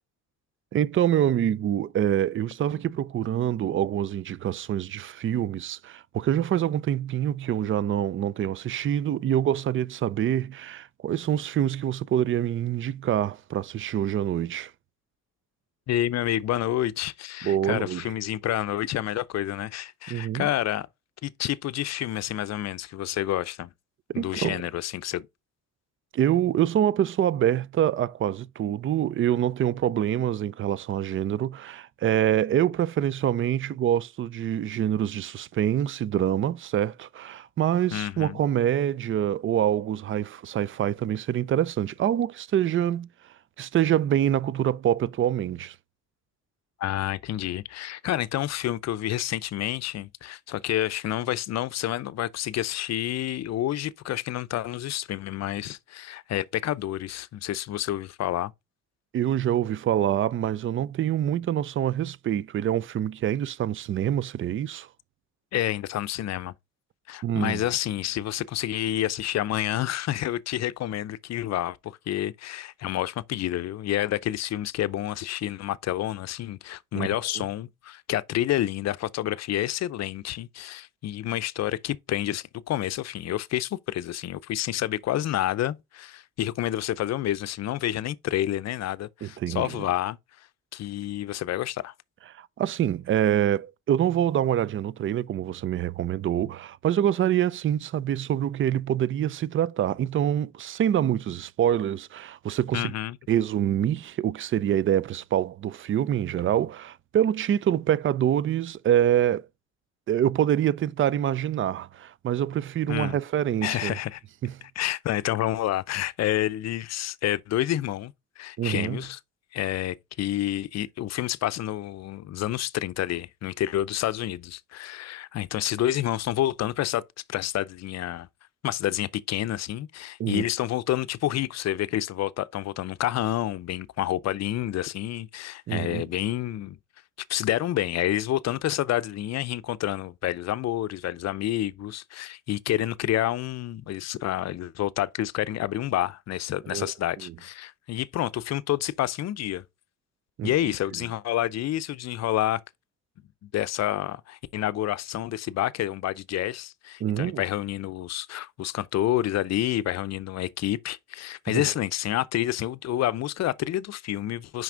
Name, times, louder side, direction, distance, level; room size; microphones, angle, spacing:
voice 1, 0.7-14.7 17.4-18.0 20.1-20.5 24.2-24.6 26.1-43.1 43.6-45.7 59.1-64.9 67.2-67.6 76.9-77.1 77.4-77.5 89.2-89.8 92.4-102.9 103.3-109.5 110.1-114.0 114.4-114.5 118.6-119.0 130.2-130.5 135.7-136.0 146.7-146.9 147.2-147.3 150.4-150.5 157.0-157.4 161.5-161.6, right 10 dB, 45° right, 0.4 m, -25 dB
voice 2, 15.9-20.9 21.2-23.7 24.1-25.3 37.9-38.4 46.8-58.5 65.5-66.5 67.1-90.2 90.7-91.9 102.7-103.2 112.9-113.2 113.6-114.2 114.6-119.2 119.5-127.0 127.3-128.3 128.6-136.8 137.3-149.6 150.4-152.6 153.4-164.6, left 13 dB, 60° left, 0.6 m, -29 dB
5.9 x 5.3 x 3.7 m
cardioid pair, 90°, 30 cm